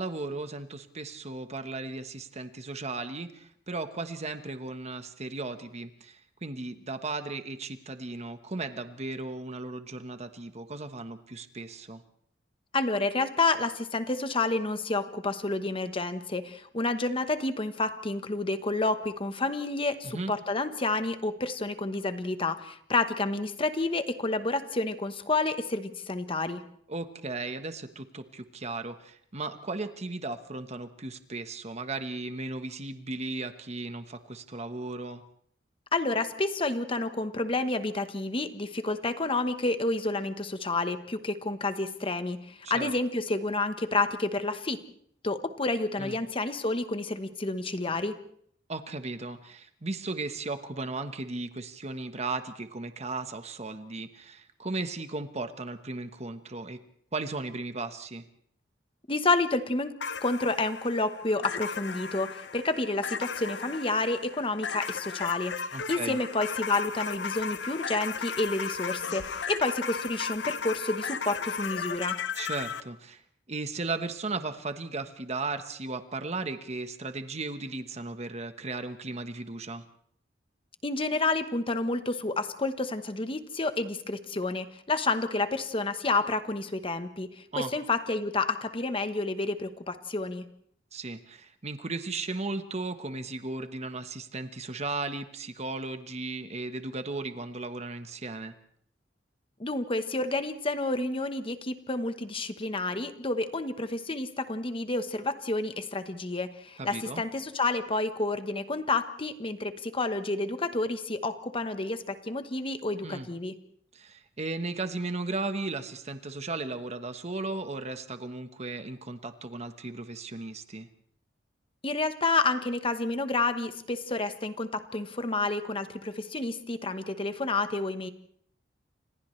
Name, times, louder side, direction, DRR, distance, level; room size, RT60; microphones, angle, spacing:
voice 1, 0.0-12.0 20.0-20.3 26.9-35.2 42.6-42.9 46.0-46.2 48.7-56.8 57.1-58.2 65.7-66.2 72.4-73.2 73.5-79.8 87.5-87.7 90.9-98.5 106.8-107.2 113.0-113.3 113.9-120.9, right 3 dB, 40° right, 9 dB, 1.3 m, -36 dB
voice 2, 12.7-26.6 35.9-44.8 45.2-48.1 59.1-59.9 60.2-72.2 80.8-90.4 99.6-113.5 121.8-128.1, left 3 dB, 30° left, 10 dB, 1.2 m, -29 dB
Space Hat, 60.0-72.8, left 6 dB, 80° left, 0.9 m, -35 dB
30.0 x 26.5 x 3.3 m, 0.65 s
head